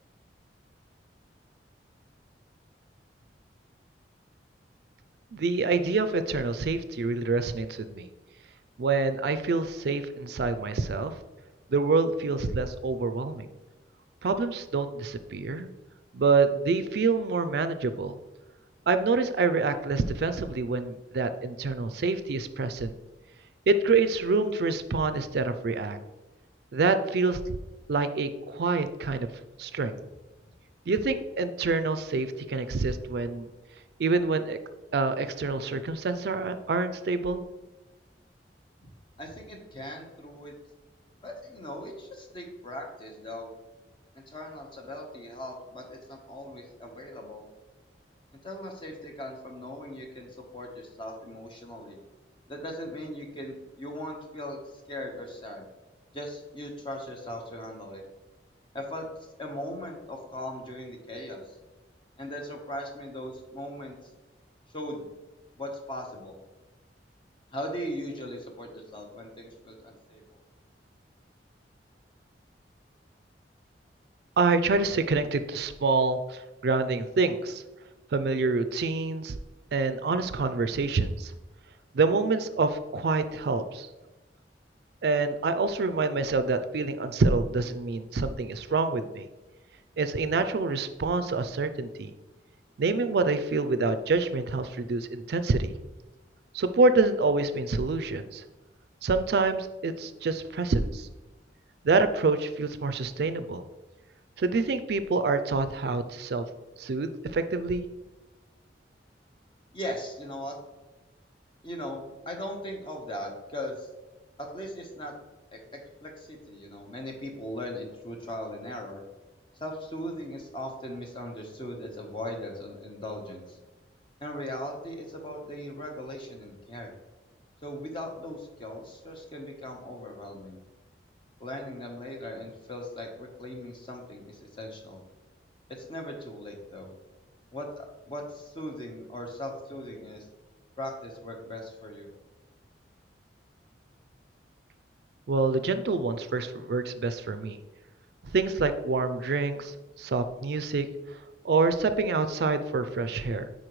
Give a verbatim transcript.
The idea of eternal safety really resonates with me. When I feel safe inside myself, the world feels less overwhelming. Problems don't disappear, but they feel more manageable. I've noticed I react less defensively when that internal safety is present. It creates room to respond instead of react. That feels like a quiet kind of strength. Do you think internal safety can exist when, even when ex- uh, external circumstances are, aren't stable? I think it can through it, but you know, it just take practice though. Internal stability helps, but it's not always available. Internal safety comes from knowing you can support yourself emotionally. That doesn't mean you can you won't feel scared or sad. Just you trust yourself to handle it. I felt a moment of calm during the chaos, and that surprised me. Those moments showed what's possible. How do you usually support yourself when things feel unstable? I try to stay connected to small, grounding things, familiar routines, and honest conversations. The moments of quiet helps. And I also remind myself that feeling unsettled doesn't mean something is wrong with me. It's a natural response to uncertainty. Naming what I feel without judgment helps reduce intensity. Support doesn't always mean solutions. Sometimes it's just presence. That approach feels more sustainable. So, do you think people are taught how to self soothe effectively? Yes, you know what? You know, I don't think of that because at least it's not e- explicitly, you know, many people learn it through trial and error. Self-soothing is often misunderstood as avoidance and indulgence. In reality, it's about the regulation and care. So without those skills, stress can become overwhelming. Learning them later and feels like reclaiming something is essential. It's never too late though. What what soothing or self-soothing is practice work best for you? Well, the gentle ones first works best for me. Things like warm drinks, soft music, or stepping outside for fresh air.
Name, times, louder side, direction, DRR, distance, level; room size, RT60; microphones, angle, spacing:
voice 1, 5.3-8.1 8.8-11.1 11.7-13.5 14.2-15.7 16.1-18.1 18.9-22.9 23.7-26.0 26.7-27.6 27.9-29.3 29.6-29.9 30.9-33.5 34.0-34.6 34.9-37.4 74.4-77.6 78.1-79.4 79.7-81.3 81.9-83.9 85.0-89.3 90.0-92.1 92.8-95.7 96.5-98.4 99.0-101.1 101.8-103.6 104.4-106.5 106.8-107.8 145.3-147.6 148.3-151.2 151.4-153.5, right 3 dB, 65° right, 11 dB, 0.4 m, -26 dB
voice 2, 39.2-40.5 41.2-43.5 44.3-47.5 48.4-52.0 52.5-54.6 54.9-55.7 56.1-58.0 58.7-59.1 59.4-61.6 62.2-64.1 64.7-65.1 65.6-66.4 67.5-70.4 109.7-110.6 111.6-113.9 114.4-115.1 115.5-119.0 119.6-123.6 124.2-126.9 127.6-130.6 131.4-135.0 135.7-136.9 137.5-140.3 140.8-142.1, left 1 dB, 30° left, 2 dB, 1.1 m, -39 dB
9.9 x 4.0 x 3.1 m, 1.1 s
head